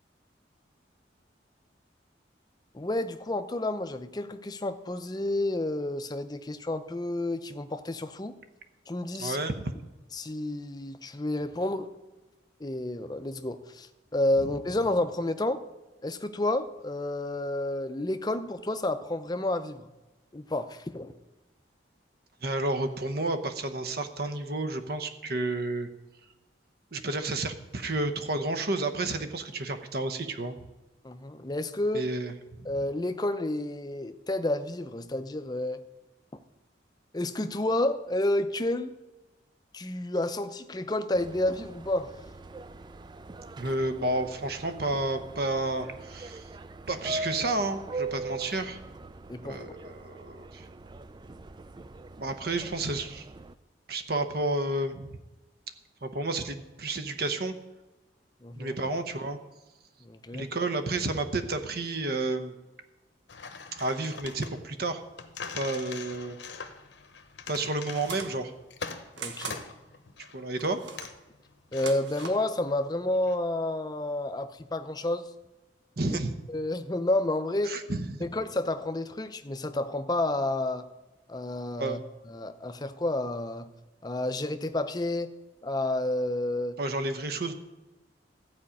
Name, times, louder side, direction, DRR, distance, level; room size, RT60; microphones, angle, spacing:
voice 1, 2.7-8.3 8.9-9.4 10.1-11.9 12.6-15.6 16.0-19.8 20.3-21.1 31.0-32.1 32.6-35.8 37.1-38.9 39.7-42.1 49.3-49.6 58.4-58.8 60.0-60.5 69.2-69.6 71.7-75.3 76.5-77.8 78.2-80.9 81.3-82.0 82.3-83.7 84.0-85.3 85.6-86.8, left 1 dB, 20° left, 10 dB, 0.6 m, -30 dB
voice 2, 9.2-9.7 22.4-25.9 26.9-30.6 31.9-32.3 43.6-46.5 46.9-48.8 49.4-50.6 52.2-53.3 53.9-55.2 56.0-57.6 58.5-59.4 60.3-62.5 63.7-65.0 65.5-66.4 67.5-68.5 70.3-70.8 76.0-76.4 77.7-78.3 81.8-82.0 86.8-87.6, right 2 dB, 55° right, 8 dB, 0.9 m, -31 dB
Subway metro underground, 41.1-53.5, right 2 dB, 25° right, 0.3 m, -41 dB
searching screws from box, 63.3-73.4, left 5 dB, 75° left, 1.0 m, -43 dB
sound 1, 68.0-68.4 69.2-69.6 70.6-71.2 71.7-72.5, right 4 dB, 90° right, 1.3 m, -40 dB
14.0 x 5.1 x 8.5 m, 1.1 s
head